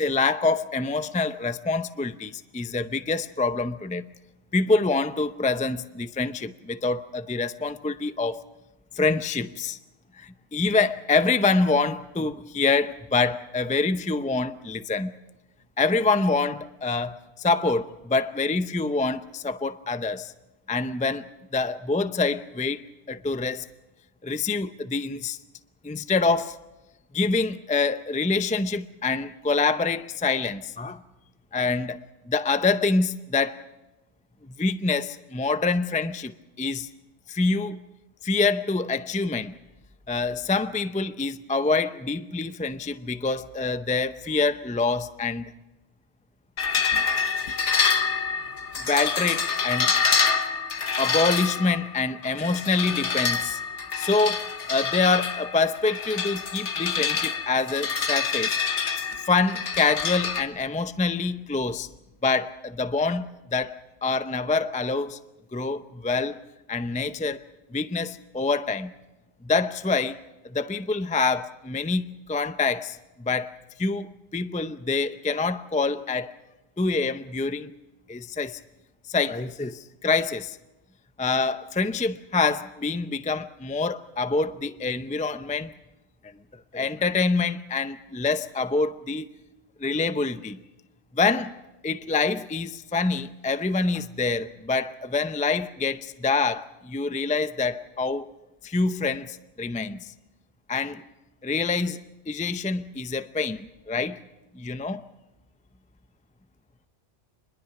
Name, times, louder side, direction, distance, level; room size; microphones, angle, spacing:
voice 1, 0.0-4.1 4.5-8.4 9.0-9.8 10.2-15.1 15.8-20.3 20.7-21.3 21.5-23.7 24.2-25.4 25.8-26.6 27.1-31.0 31.5-32.0 32.3-33.6 34.6-36.3 36.6-36.9 37.3-37.8 38.2-39.5 40.1-45.4 48.8-49.9 51.0-53.6 54.0-58.6 59.2-61.9 62.2-65.2 65.5-66.4 66.7-67.4 67.7-68.9 69.4-70.2 70.5-73.5 73.8-76.3 76.8-77.7 78.1-78.6 79.1-80.6 81.2-85.7 86.7-89.3 89.8-90.6 91.1-91.5 91.8-98.3 98.6-100.1 100.7-101.0 101.4-102.0 102.3-104.2 104.5-105.0, left 3 dB, 10° left, 0.5 m, -26 dB
sound 1, 46.6-60.4, left 5 dB, 80° left, 1.7 m, -27 dB
26.0 x 21.5 x 5.9 m
omnidirectional pair, 1.2 m